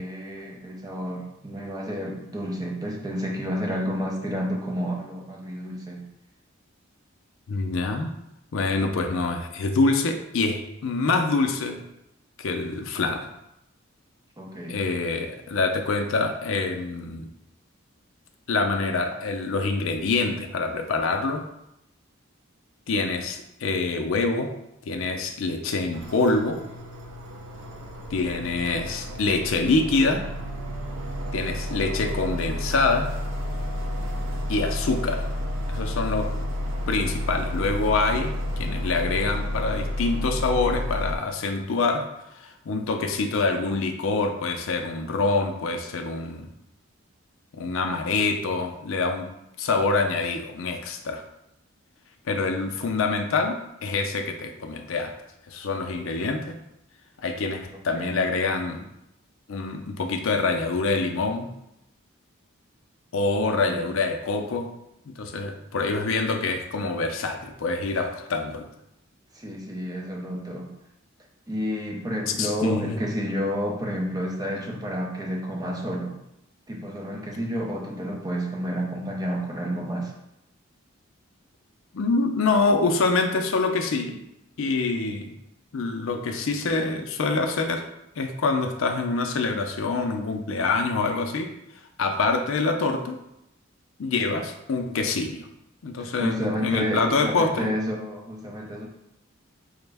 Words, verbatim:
eh, el sabor no iba a ser dulce, pues pensé que iba a ser algo más tirando como a lo agridulce. Ya. Bueno, pues no, es, es dulce y es más dulce que el flan. Ok, Eh, date cuenta, en la manera, el- los ingredientes para prepararlo. Tienes eh, huevo, tienes leche en polvo, tienes leche líquida, tienes leche condensada y azúcar. Esos son los principales. Luego hay quienes le agregan para distintos sabores, para acentuar un toquecito de algún licor, puede ser un ron, puede ser un, un amaretto, le da un sabor añadido, un extra. Pero el fundamental es ese que te comenté antes. Esos son los ingredientes. Hay quienes ok. también le agregan un, un poquito de ralladura de limón o ralladura de coco. Entonces, por ahí vas viendo que es como versátil, puedes ir ajustando. Sí, sí, eso noto. Y por ejemplo, el Sí. quesillo, por ejemplo, está hecho para que se coma solo, tipo solo el quesillo, o tú te lo puedes comer acompañado con algo más. No, usualmente solo que sí. Y lo que sí se suele hacer es cuando estás en una celebración, un cumpleaños o algo así, aparte de la torta, llevas un quesillo. Entonces, en el Justamente, plato de postre, justamente eso, justamente eso.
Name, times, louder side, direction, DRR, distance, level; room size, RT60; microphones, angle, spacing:
voice 1, 0.0-6.1 14.4-14.8 57.9-58.2 63.6-63.8 69.3-70.7 71.5-76.2 76.7-80.1 96.0-98.9, equal, 20° right, 0 dB, 0.5 m, -30 dB
voice 2, 7.5-8.1 8.5-11.8 12.4-13.3 14.7-17.3 18.5-21.4 22.9-24.5 24.9-26.6 28.1-30.2 31.3-33.1 34.5-35.3 35.7-36.3 36.9-42.0 42.3-46.5 47.5-49.3 49.6-51.2 52.3-55.1 55.5-56.6 57.2-58.8 59.5-61.5 63.1-64.7 65.1-68.7 72.4-73.0 81.9-84.2 84.6-85.3 85.7-87.8 88.2-91.5 92.0-93.2 94.0-95.5 95.8-97.7, left 3 dB, 75° left, 5 dB, 0.4 m, -25 dB
sound 1, 25.9-41.2, left 1 dB, 65° right, 0.5 m, -31 dB
4.8 x 2.1 x 3.3 m, 0.83 s
head